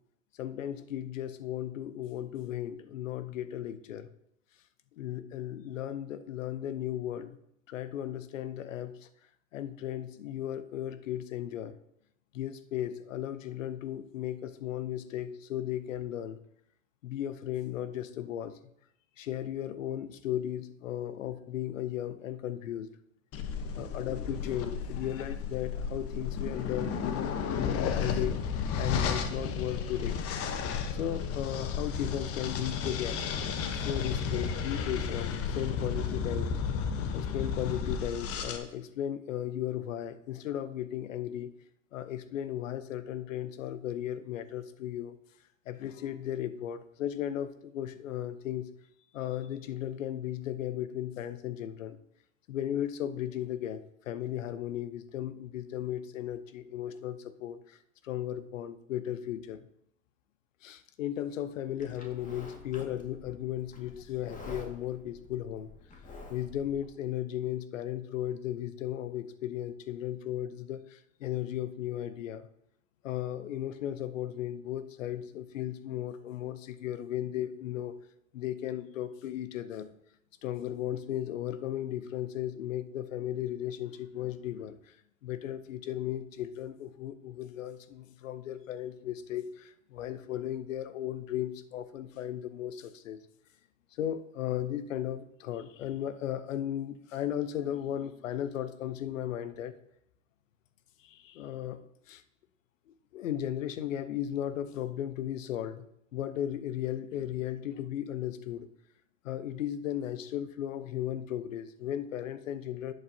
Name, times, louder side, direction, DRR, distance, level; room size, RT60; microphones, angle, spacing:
voice 1, 0.3-4.1 4.9-7.4 7.7-9.1 9.5-11.7 12.3-16.4 17.0-18.6 19.2-22.9 23.7-28.4 28.8-30.2 30.9-33.2 33.8-36.5 37.1-41.5 41.9-45.2 45.7-48.7 49.1-52.0 52.5-57.8 58.0-59.7 60.6-65.7 66.3-72.5 73.0-78.0 78.3-79.9 80.4-84.9 85.2-93.2 94.0-99.7 101.0-102.2 102.9-105.9 106.1-108.7 109.2-112.9, left 11 dB, 75° left, 13 dB, 0.8 m, -36 dB
sound 1, 23.3-38.6, left 6 dB, 35° left, 1.0 m, -33 dB
Livestock farm animals working animals, 61.8-66.8, left 2 dB, 20° left, 1.9 m, -49 dB
10.5 x 8.4 x 2.8 m, 0.75 s
hypercardioid pair, 90°, 39 cm